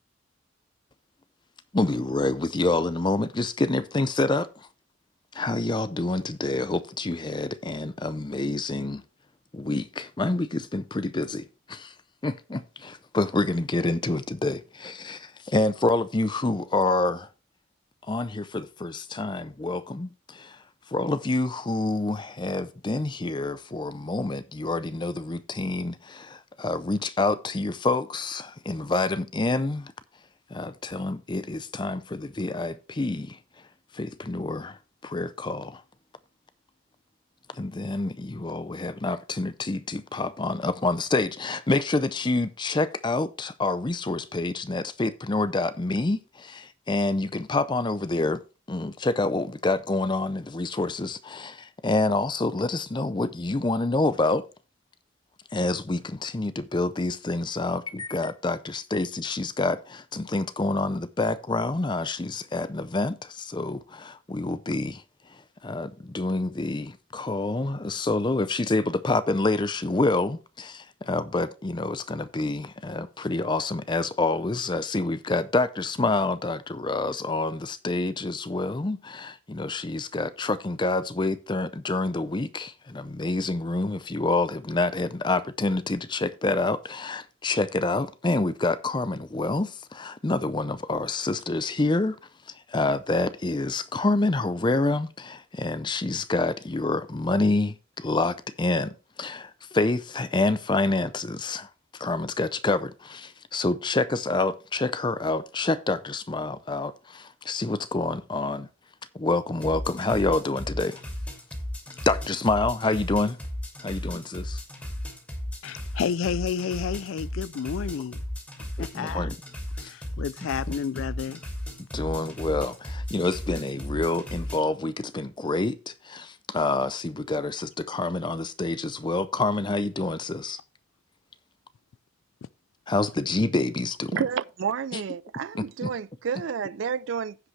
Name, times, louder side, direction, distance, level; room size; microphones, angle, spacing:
voice 1, 1.7-4.5 5.3-9.0 9.5-11.9 12.2-17.3 18.1-29.9 30.5-33.4 33.9-35.8 37.5-48.4 48.7-54.5 55.5-65.0 65.3-92.2 92.5-108.7 109.1-111.0 112.0-113.4 113.8-114.6 118.8-119.4 119.8-119.9 121.9-130.6 132.9-134.2 134.9-135.0 135.8-135.9, left 2 dB, 25° left, 0.5 m, -27 dB
sound 1, 109.6-124.6, left 1 dB, 10° left, 2.5 m, -35 dB
voice 2, 115.6-118.2 118.6-119.3 119.8-121.4, left 7 dB, 90° left, 0.4 m, -31 dB
voice 3, 134.1-137.4, right 7 dB, 70° right, 0.4 m, -30 dB
15.5 x 5.4 x 3.2 m
head